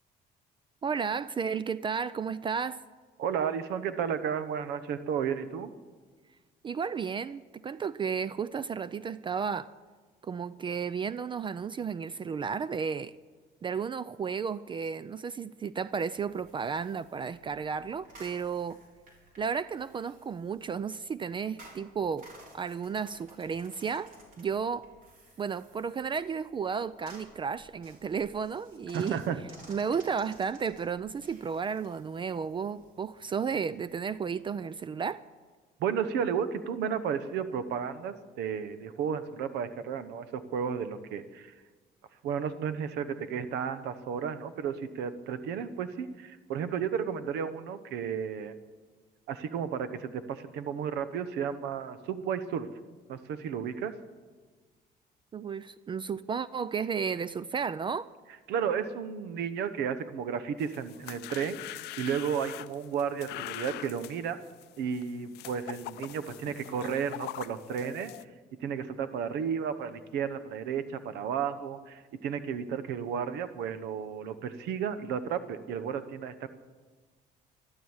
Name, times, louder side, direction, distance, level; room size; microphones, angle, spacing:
voice 1, 0.8-2.8 6.6-9.7 10.2-13.1 13.6-18.8 19.4-22.3 22.5-24.1 24.4-24.9 25.4-29.2 29.7-35.2 55.3-58.1, right 6 dB, 30° right, 0.4 m, -33 dB
voice 2, 3.2-5.7 28.9-29.4 35.8-41.5 42.2-48.5 49.3-52.7 53.1-53.9 58.5-64.4 64.8-68.1 68.6-76.5, right 7 dB, 80° right, 1.0 m, -33 dB
sound 1, 15.9-34.1, right 2 dB, 55° right, 4.3 m, -56 dB
sound 2, 60.6-68.2, left 17 dB, 80° left, 0.4 m, -43 dB
12.5 x 12.0 x 7.2 m
cardioid pair, 110°, 17 cm